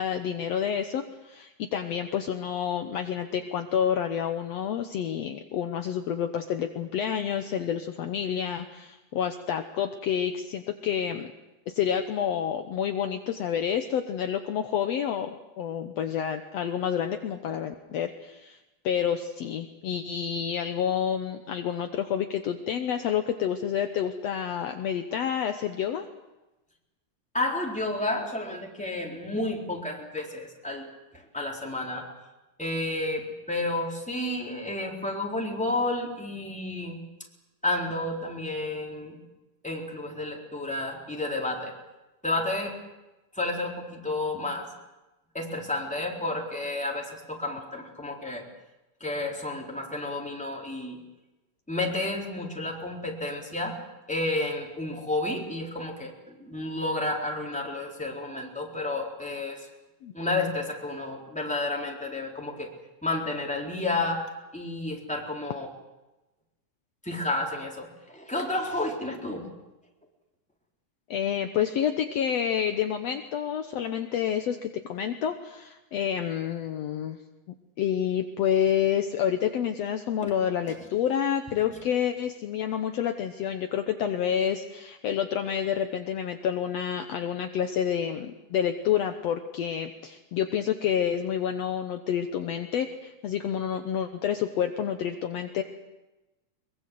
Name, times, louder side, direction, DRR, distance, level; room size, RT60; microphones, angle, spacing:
voice 1, 0.0-11.3 11.7-18.6 18.8-26.1 60.0-60.5 71.1-77.2 77.8-95.6, left 9 dB, 65° left, 6 dB, 1.9 m, -29 dB
voice 2, 27.3-30.8 31.1-32.1 32.6-37.0 37.6-39.2 39.6-41.7 42.2-42.8 43.3-44.7 45.3-48.4 49.0-51.0 51.7-53.8 54.1-59.7 60.1-62.7 63.0-64.2 64.5-65.7 67.0-69.5 80.7-80.8, left 2 dB, ahead, -1 dB, 3.8 m, -31 dB
23.0 x 23.0 x 7.8 m, 1.0 s
omnidirectional pair, 3.5 m